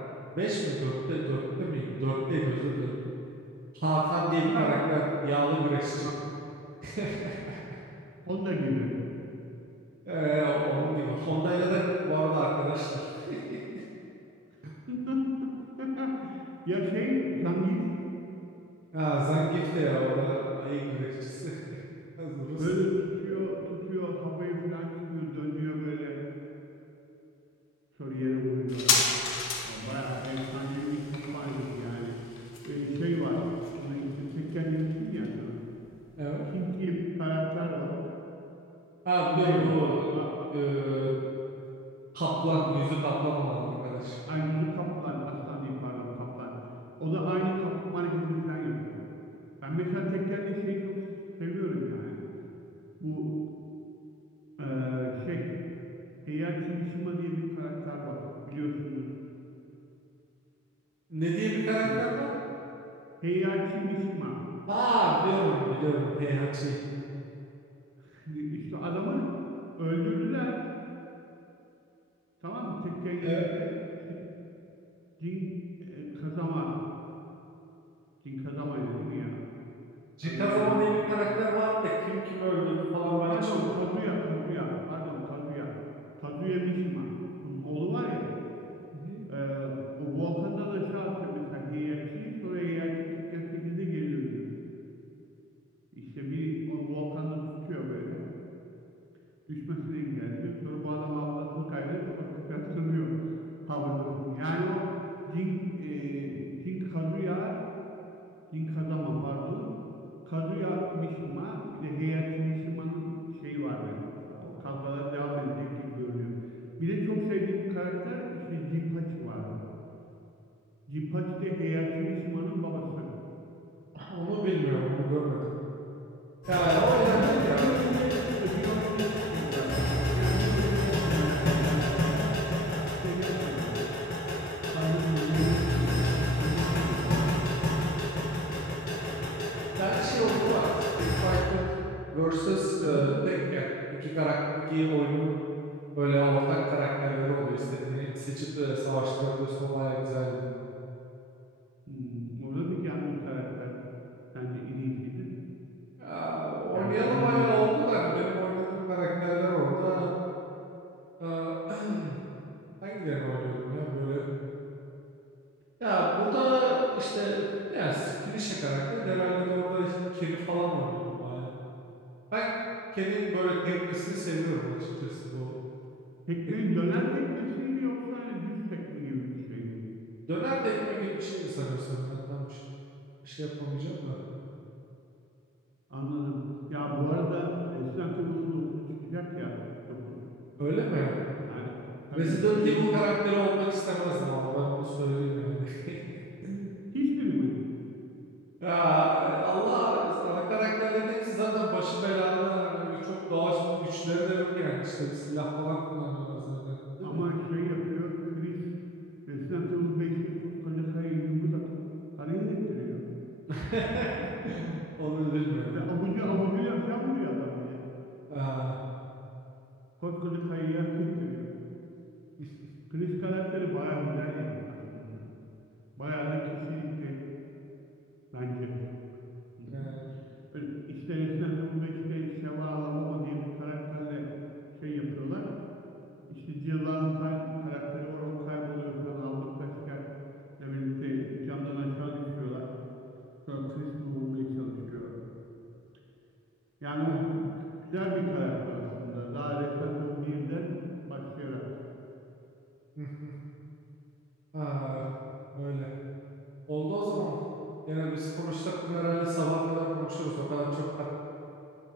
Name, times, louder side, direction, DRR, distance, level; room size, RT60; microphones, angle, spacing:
voice 1, 0.3-2.9 3.8-6.1 6.8-7.8 10.1-13.8 14.6-14.7 18.9-21.8 22.2-22.6 30.0-30.2 36.2-36.4 39.0-40.2 40.5-41.1 42.1-44.2 61.1-62.3 64.7-66.8 73.2-73.4 80.2-83.7 88.9-89.2 123.9-125.5 126.5-127.7 139.8-141.7 142.1-143.6 144.0-144.4 144.7-145.3 146.0-150.4 156.0-160.1 161.2-162.2 162.8-164.2 165.8-171.5 172.3-172.5 172.9-175.5 180.3-182.6 183.2-184.2 190.6-191.1 192.1-196.0 196.4-196.7 198.6-207.2 213.5-215.9 218.3-218.8 222.4-222.5 229.7-230.1 247.0-247.2 253.0-253.3 254.5-255.0 255.6-255.9 256.7-257.4 257.9-261.1, right 2 dB, 45° right, -5 dB, 0.8 m, -29 dB
voice 2, 8.3-8.9 14.9-15.5 15.8-17.9 22.5-26.2 28.0-28.9 29.6-32.2 32.6-33.4 33.7-35.6 36.5-38.0 39.3-40.5 42.3-42.6 44.3-46.5 47.0-49.0 49.6-51.0 51.4-52.2 53.0-53.3 54.6-55.5 56.2-58.2 58.4-59.1 61.8-61.9 63.2-64.4 68.1-69.3 69.8-70.5 72.4-73.7 75.2-75.5 75.8-76.8 78.2-79.4 80.2-81.1 83.3-85.7 86.2-87.1 87.4-88.3 89.3-94.4 96.0-97.4 97.7-98.2 99.5-103.1 103.7-104.9 105.3-107.6 108.5-109.7 110.3-113.1 113.4-116.3 116.8-119.6 120.9-123.1 127.0-133.8 134.7-137.5 140.0-140.6 142.8-143.2 151.9-153.7 154.3-155.3 156.7-157.6 176.3-179.8 185.9-186.4 186.7-189.6 189.9-190.1 191.4-192.9 196.9-197.6 207.0-208.6 209.3-211.8 212.2-213.0 215.7-217.8 220.0-221.5 222.9-225.2 226.0-227.2 228.3-228.8 229.6-229.9 230.5-234.3 234.8-235.5 236.3-240.0 240.6-242.7 243.5-245.1 246.8-247.5 247.9-251.6, equal, 60° right, 0 dB, 1.2 m, -32 dB
metal machine switch off clack, 28.7-35.8 36.1-36.2, left 4 dB, 80° left, 1.1 m, -34 dB
sound 1, 126.4-141.4, left 1 dB, 50° left, 1.6 m, -30 dB
9.5 x 5.5 x 4.9 m, 2.8 s
head